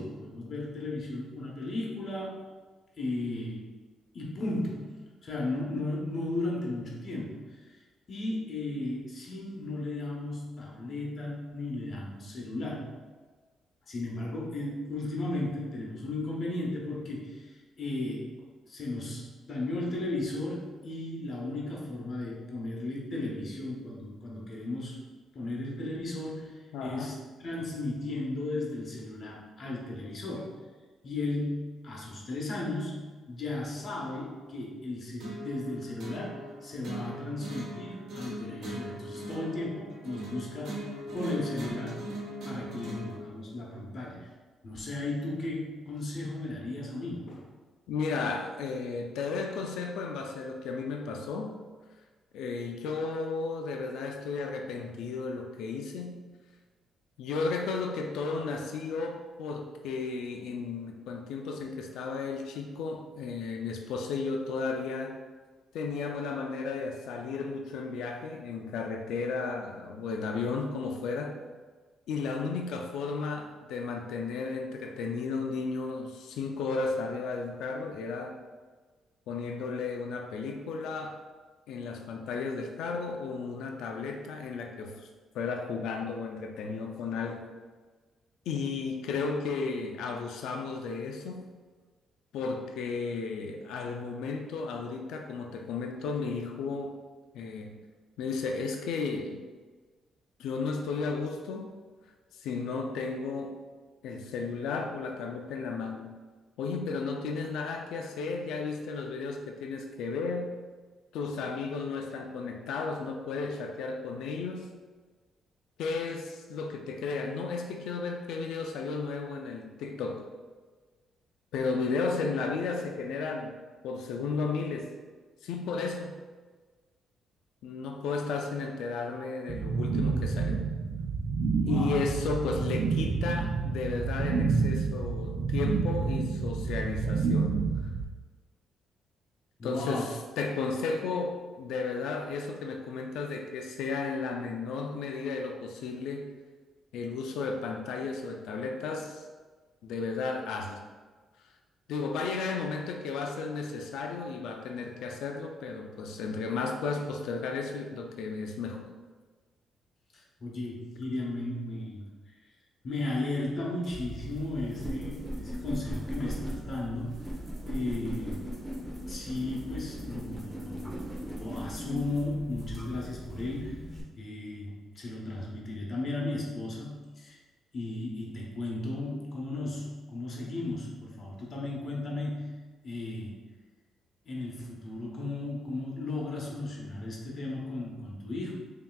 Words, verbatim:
podemos ver televisión, una película eh, y punto. O sea, no, no, no durante mucho tiempo. Y eh, si no le damos tableta ni le damos celular. Sin embargo, eh, últimamente tenemos un inconveniente porque eh, se nos dañó el televisor y la única forma de ponerle televisión cuando, cuando queremos poner el televisor Ajá. es transmitiendo desde el celular al televisor. Y él a sus tres años ya sabe que el, desde el celular se va a transmitir al televisor. Entonces todo el tiempo nos busca con el celular para que le pongamos la pantalla. No sé, ahí tú qué consejo me darías a mí. Mira, eh, te doy el consejo en base a lo que a mí me pasó. Eh, yo de verdad estoy arrepentido de lo que hice. Yo recuerdo que todo nació porque en, en tiempos en que estaba el chico, eh, mi esposa y yo todavía teníamos una manera de salir mucho en viaje, en carretera o en avión, como fuera. Y la única forma de mantener entretenido a un niño cinco horas arriba del carro era poniéndole una película en las pantallas del carro o una tableta en la que fuera jugando o entretenido con algo. Y creo que abusamos de eso porque al momento, ahorita, como te comento, mi hijo eh, me dice, es que yo no estoy a gusto si no tengo el celular o la tableta en la mano. Oye, pero no tienes nada que hacer, ya viste los videos que tienes que ver, tus amigos no están conectados, no puedes chatear con ellos. ¿Qué es lo que te crea? No, es que quiero ver qué video salió nuevo en el TikTok. Pero videos en la vida se generan por segundo miles. Sí, por eso. No puedo estar sin enterarme de lo último que salió. Y eso pues le quita de verdad en exceso tiempo y socialización. Entonces wow. te aconsejo de verdad eso que me comentas de que sea en la menor medida de lo posible el uso de pantallas o de tabletas, de verdad hazlo. Digo, va a llegar el momento en que va a ser necesario y va a tener que hacerlo, pero pues entre más puedas postergar eso, lo que es mejor. Oye, Miriam, me, me, me alerta muchísimo ese, ese consejo que me estás dando. Eh, sí, pues lo, lo, lo asumo, muchas gracias por él. Eh, se lo transmitiré también a mi esposa y, y te cuento cómo, nos, cómo seguimos. Tú también cuéntame eh, en el futuro cómo, cómo logras solucionar este tema con, con tu hijo.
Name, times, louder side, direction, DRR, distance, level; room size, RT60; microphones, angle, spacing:
voice 1, 0.0-2.4 3.0-3.7 4.1-7.8 8.1-12.9 13.9-18.4 18.7-25.0 25.3-30.6 31.0-42.1 42.4-44.3 44.6-47.5 131.6-132.0 139.6-140.1 160.1-162.1 162.8-167.2 167.6-168.5 169.1-170.9 171.2-173.8 174.2-177.4 177.7-182.6 182.8-183.4 184.3-188.5, left 2 dB, 50° left, -3 dB, 0.9 m, -35 dB
voice 2, 26.7-27.2 47.9-51.6 52.3-56.2 57.2-65.1 65.7-71.4 72.1-78.4 79.3-81.2 81.7-85.1 85.3-87.4 88.5-91.5 92.3-96.9 97.3-97.8 98.2-99.5 100.4-101.7 102.4-103.6 104.0-106.2 106.6-110.5 111.1-114.7 115.8-120.3 121.5-123.5 123.8-124.9 125.4-126.2 127.6-130.6 131.7-137.6 139.6-146.3 146.9-149.2 149.8-150.8 151.9-158.9, left 4 dB, 85° left, 3 dB, 0.4 m, -34 dB
sound 1, 35.2-43.2, equal, 70° right, 1.2 m, -40 dB
sound 2, 129.5-138.0, right 5 dB, 55° right, 0.4 m, -29 dB
sound 3, 163.8-174.0, equal, 15° right, 1.0 m, -38 dB
5.5 x 2.8 x 2.3 m, 1.4 s
cardioid pair, 90°, 0 cm